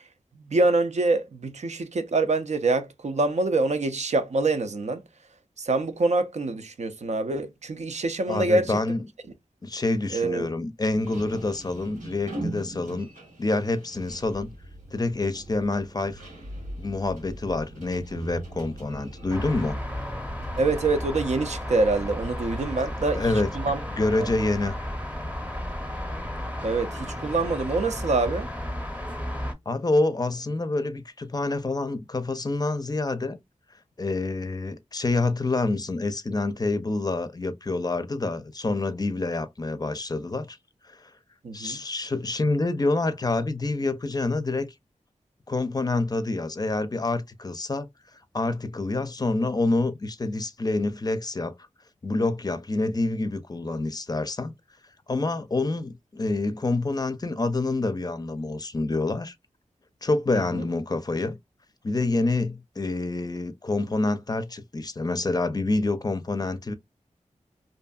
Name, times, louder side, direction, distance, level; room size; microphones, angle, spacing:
voice 1, 0.4-5.0 5.6-8.8 10.1-10.5 20.6-23.8 24.2-24.3 26.6-28.5 41.4-41.8 60.3-60.6, right 3 dB, 60° right, 0.6 m, -25 dB
voice 2, 8.3-9.0 9.6-13.1 13.4-14.5 14.9-16.3 16.7-19.8 22.8-22.9 23.1-24.7 29.7-33.4 34.0-40.6 40.9-41.1 41.5-44.7 45.5-47.9 48.3-51.5 52.0-54.5 55.1-59.3 60.0-61.4 61.8-66.7, left 2 dB, 30° left, 0.5 m, -27 dB
sound 1, 10.8-21.0, right 1 dB, 85° right, 1.4 m, -40 dB
sound 2, 19.3-29.5, equal, 10° right, 0.8 m, -33 dB
2.6 x 2.5 x 2.3 m
cardioid pair, 45°, 13 cm